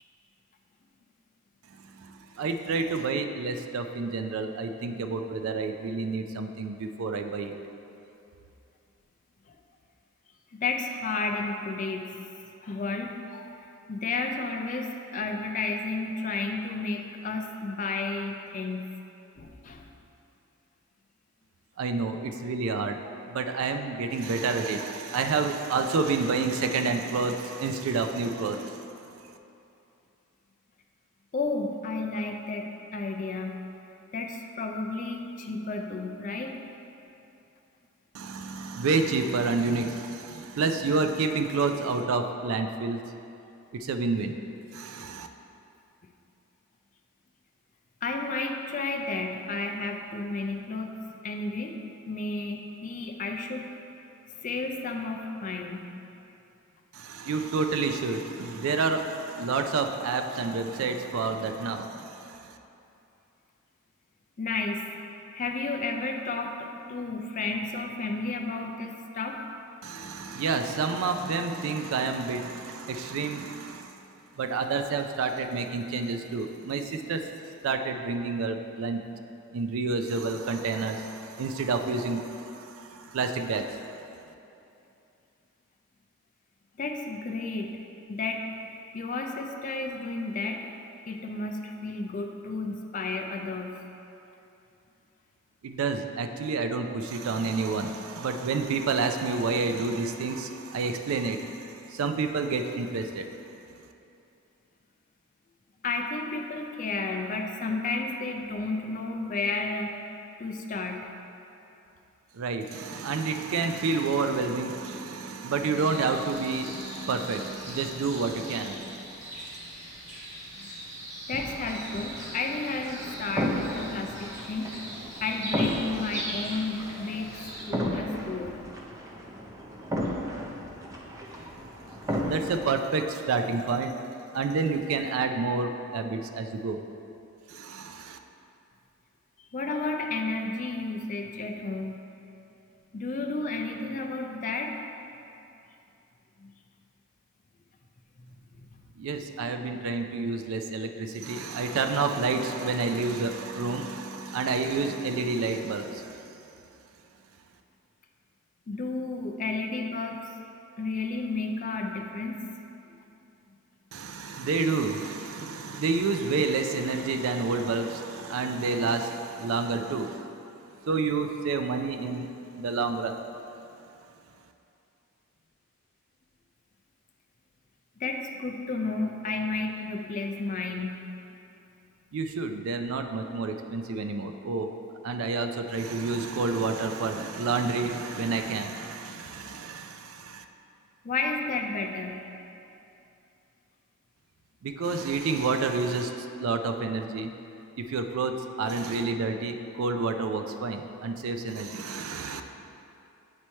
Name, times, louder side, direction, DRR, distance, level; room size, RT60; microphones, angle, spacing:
voice 1, 1.9-7.6 21.8-23.0 23.3-28.8 38.1-43.0 43.8-44.3 44.7-45.3 56.9-62.6 69.8-73.9 74.4-77.2 77.6-79.0 79.5-83.9 95.6-103.3 112.3-119.1 132.2-133.9 134.3-136.8 137.5-138.2 149.0-156.3 163.9-170.2 170.9-172.3 172.5-173.2 182.1-184.7 185.0-190.4 194.6-197.3 197.8-202.4, right 4 dB, 75° right, 6 dB, 0.4 m, -29 dB
voice 2, 10.5-12.1 12.6-18.9 19.4-19.8 31.3-33.6 34.1-36.6 48.0-50.9 51.2-51.8 52.1-53.7 54.4-55.8 64.4-64.8 65.3-69.4 86.8-87.7 88.1-88.4 88.9-90.7 91.1-93.8 105.8-109.9 110.4-111.1 120.6-120.7 121.3-124.7 125.2-127.4 127.7-128.6 139.5-141.9 142.9-144.8 146.4-146.5 148.2-148.8 158.7-160.2 160.8-162.7 178.0-181.0 191.0-192.3, left 3 dB, 40° left, 3 dB, 0.4 m, -32 dB
sound 1, 115.7-127.7, right 1 dB, 35° right, 1.2 m, -41 dB
sound 2, 121.3-132.8, equal, 15° right, 0.5 m, -34 dB
8.2 x 3.1 x 4.3 m, 2.8 s
head